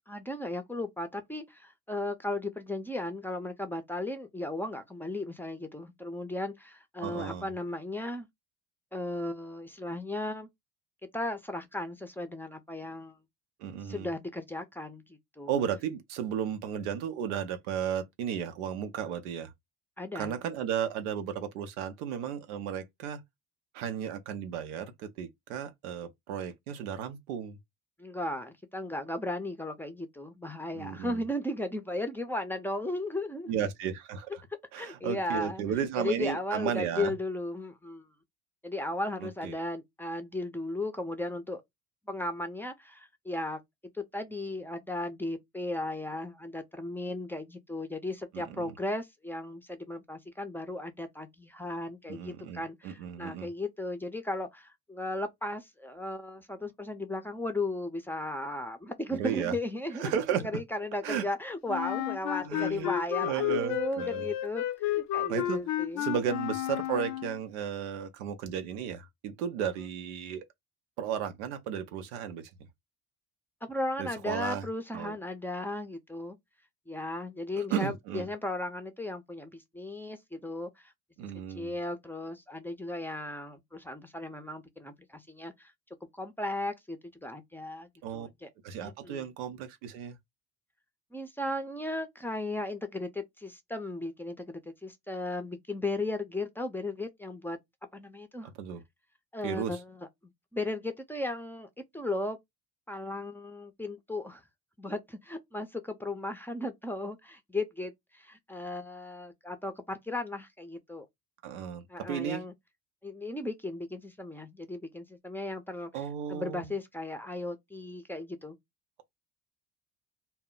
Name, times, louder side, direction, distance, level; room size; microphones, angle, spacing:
voice 1, 0.1-8.3 8.9-10.5 11.1-13.2 13.8-15.6 20.0-20.4 28.0-33.5 34.8-35.6 36.0-38.1 38.6-41.6 42.1-43.6 43.9-66.1 73.6-76.4 76.9-80.9 81.5-85.7 86.2-88.5 88.8-89.3 91.1-97.6 97.9-98.5 99.3-101.7 101.9-102.4 102.9-104.4 104.8-111.1 111.9-112.5 113.0-118.6, left 2 dB, 5° left, 0.5 m, -36 dB
voice 2, 7.0-7.5 13.6-14.1 15.5-19.5 20.1-23.2 23.7-27.6 30.7-31.2 33.5-34.3 34.7-37.1 39.2-39.6 48.3-48.7 52.1-53.5 59.1-59.5 60.0-60.5 61.0-61.2 62.4-63.0 63.2-64.2 65.3-65.6 66.0-70.4 71.0-72.5 74.0-74.6 74.9-75.1 77.6-78.2 81.2-81.7 88.0-88.3 88.6-90.2 98.6-98.8 99.4-99.8 111.4-112.4 115.9-116.7, right 8 dB, 90° right, 0.6 m, -34 dB
Wind instrument woodwind instrument, 61.7-67.4, left 12 dB, 60° left, 0.4 m, -32 dB
2.1 x 2.0 x 3.7 m
supercardioid pair, 75°, 33 cm